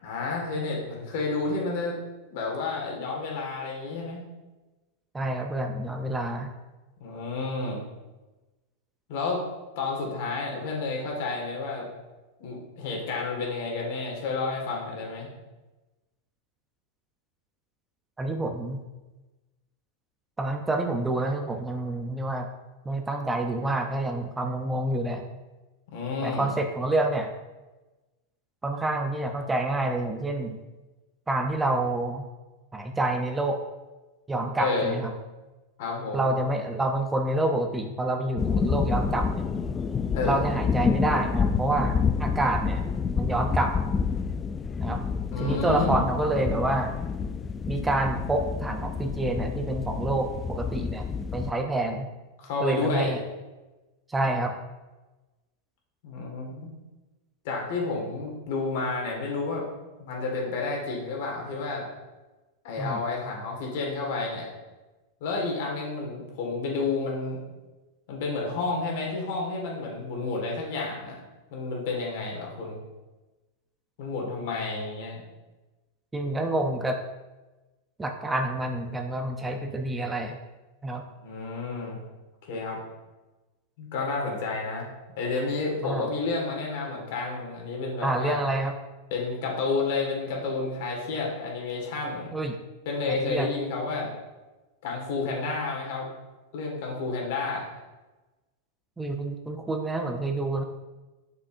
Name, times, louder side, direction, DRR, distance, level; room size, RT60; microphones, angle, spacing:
voice 1, 0.0-2.0 2.3-4.2 7.0-7.8 9.1-9.5 9.8-11.9 12.4-15.3 25.9-26.5 34.6-34.9 35.8-36.2 40.1-40.4 45.3-46.0 52.4-53.1 56.0-56.7 57.4-59.7 60.0-61.9 62.6-64.5 65.2-67.4 68.1-71.2 71.5-72.8 74.0-75.2 81.2-82.0 82.5-82.8 83.8-88.4 89.1-92.3 92.9-94.1 94.8-96.1 96.5-97.7, left 3 dB, 65° left, 0 dB, 1.8 m, -30 dB
voice 2, 5.1-6.5 18.2-18.8 20.4-22.5 22.8-25.3 26.2-27.3 28.6-30.6 31.3-32.3 32.7-33.6 34.3-35.1 36.1-39.4 40.2-42.8 43.1-43.7 44.8-45.0 45.4-46.9 47.7-51.0 51.3-52.1 52.6-53.2 54.1-54.6 62.8-63.0 76.1-77.0 78.0-80.4 80.8-81.0 85.8-86.1 88.0-88.7 92.3-92.6 93.1-93.5 99.0-100.6, right 2 dB, 15° right, 4 dB, 0.6 m, -28 dB
sound 1, 38.4-51.5, left 5 dB, 25° left, 0.3 m, -28 dB
6.2 x 5.8 x 2.6 m, 1.1 s
hypercardioid pair, 105°, 0 cm